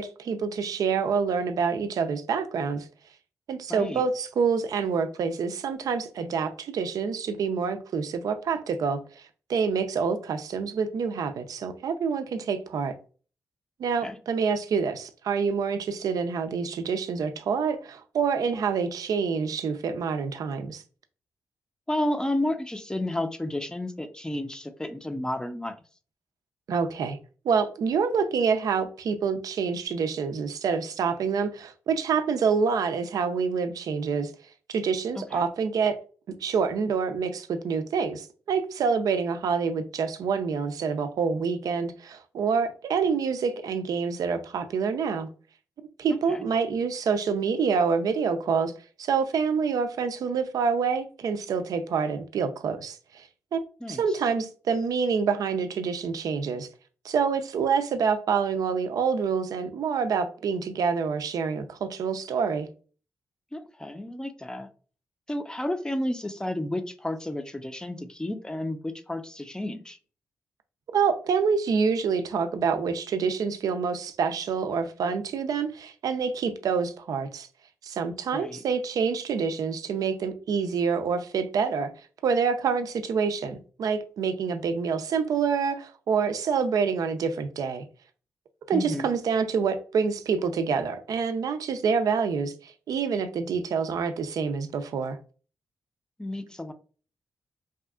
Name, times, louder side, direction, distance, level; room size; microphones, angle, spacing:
voice 1, 0.0-2.9 3.5-9.2 9.5-12.9 13.8-20.8 26.7-27.2 27.4-34.3 34.7-36.0 36.4-45.3 46.0-48.7 49.0-53.6 53.9-56.7 57.0-62.7 70.9-77.5 77.8-81.9 82.2-87.9 88.7-95.2, right 5 dB, 70° right, 0.4 m, -27 dB
voice 2, 3.7-4.0 14.0-14.2 21.9-25.8 35.3-35.5 46.1-46.4 53.8-54.0 63.5-64.7 65.3-70.0 78.3-78.6 88.7-89.1 96.2-96.7, left 1 dB, 10° left, 0.5 m, -31 dB
2.7 x 2.4 x 2.3 m
supercardioid pair, 45°, 7 cm